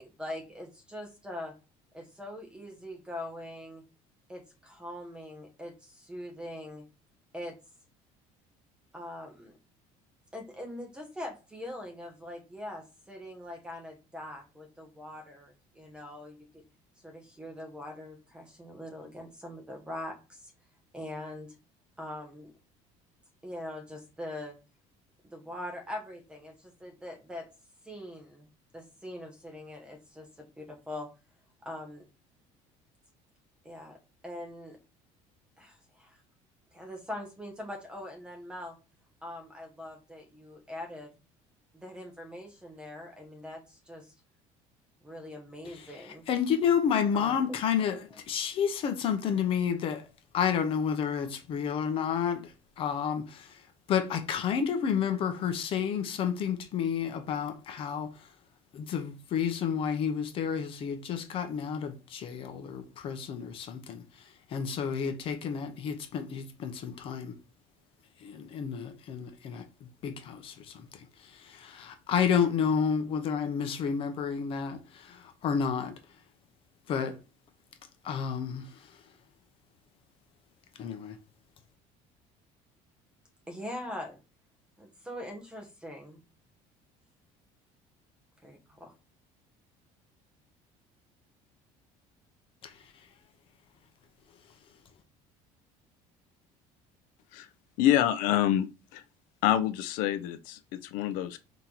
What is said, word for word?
Like it's just uh it's so easygoing, it's calming, it's soothing, it's um and and it- just that feeling of like yeah, sitting like on a dock with the water, you know, you could sort of hear the water crashing a little against some of the rocks and um you know just the the water, everything. It's just that that, that scene, the scene of sitting it. It's just a beautiful, um, yeah. And yeah, the songs mean so much. Oh, and then Mel, um, I love that you added that information there. I mean, that's just really amazing. And you know, my mom Um, kind of she said something to me that I don't know whether it's real or not. Um, but I kind of remember her saying something to me about how the reason why he was there is he had just gotten out of jail or prison or something, and so he had taken that he had spent he'd spent some time in, in the in the, in a big house or something. I don't know whether I'm misremembering that or not, but um, anyway. yeah, it's so interesting. Very cool. Yeah, um, I will just say that it's it's one of those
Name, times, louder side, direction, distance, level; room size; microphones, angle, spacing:
voice 1, 0.0-1.5 1.9-3.8 4.3-6.8 7.3-7.5 8.9-9.6 10.3-16.6 17.0-20.5 20.9-21.5 22.0-22.5 23.4-24.6 25.2-27.5 27.8-31.1 31.6-32.1 33.6-34.0 34.2-34.8 35.6-36.2 36.7-38.8 39.2-41.1 41.7-44.1 45.0-46.2 47.1-48.0 83.5-84.2 84.8-86.2 88.4-88.9, left 1 dB, 5° right, 0.9 m, -42 dB
voice 2, 46.3-50.0 50.3-52.5 52.8-53.5 53.9-58.1 58.7-64.0 64.5-67.3 68.2-69.6 70.0-70.9 71.3-75.9 76.9-77.2 78.0-78.7 80.8-81.2 92.6-92.7, left 7 dB, 40° left, 0.7 m, -30 dB
voice 3, 97.8-99.0 99.4-101.4, left 12 dB, 75° left, 0.5 m, -27 dB
4.3 x 2.9 x 3.9 m
cardioid pair, 170°, 14 cm